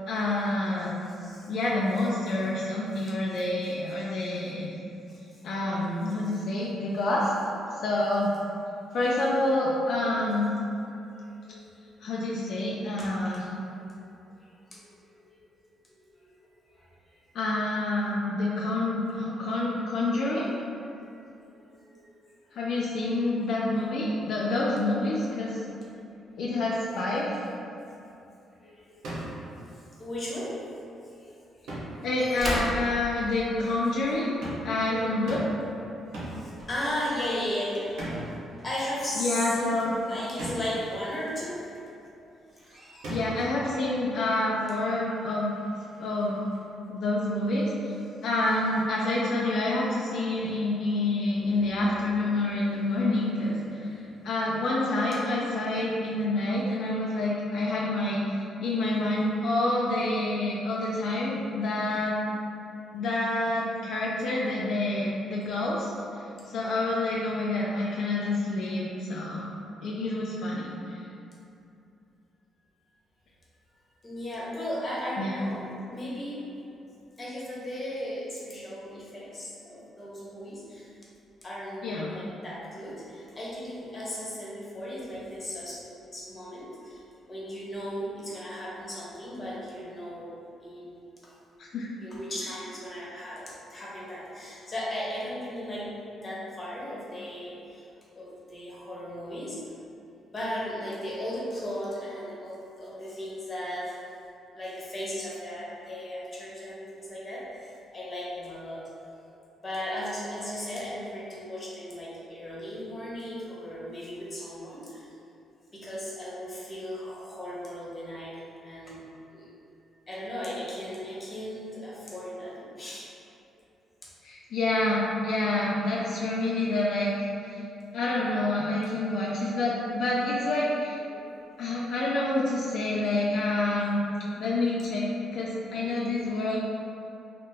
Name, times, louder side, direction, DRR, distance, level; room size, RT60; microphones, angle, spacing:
voice 1, 0.1-1.0 1.5-4.8 5.4-7.3 7.8-8.3 8.9-10.5 12.0-13.4 17.3-20.5 22.5-25.6 26.4-27.3 32.0-34.3 34.6-35.4 39.2-39.9 43.1-45.5 46.0-46.4 46.9-48.0 48.2-54.0 54.2-62.2 62.9-65.9 66.5-69.5 69.8-71.0 75.2-75.4 81.8-82.1 91.6-91.9 124.2-127.1 127.4-127.5 127.9-131.0 131.6-134.0 134.4-136.6, left 2 dB, 70° left, -4 dB, 0.3 m, -28 dB
voice 2, 1.1-1.5 3.1-3.5 11.1-11.6 13.0-13.1 13.3-13.5 14.7-14.9 16.7-16.8 22.0-22.1 25.6-25.7 28.6-29.1 30.0-31.0 36.2-41.6 50.3-50.4 51.4-54.2 55.1-55.2 74.0-76.4 77.2-80.9 81.4-87.0 87.3-90.3 90.6-91.0 92.0-96.0 96.2-97.8 98.1-99.6 100.3-104.0 104.5-108.8 109.6-115.1 115.7-119.0 119.3-119.5 120.1-123.1 124.0-124.1 129.5-129.7 131.0-131.2 134.1-134.2 135.7-136.5, left 1 dB, 25° left, -6 dB, 0.8 m, -36 dB
sound 1, 29.0-29.5 31.7-32.1 34.4-34.8 35.3-35.7 36.1-36.5 38.0-38.5 40.4-40.8 43.0-43.6, right 1 dB, 85° right, 0.7 m, -36 dB
sound 2, 32.2-34.2 35.7-35.9 36.3-42.1 42.5-46.7 47.6-47.7, equal, 25° right, 0.6 m, -42 dB
2.8 x 2.0 x 3.4 m, 2.8 s
cardioid pair, 90°, 0 cm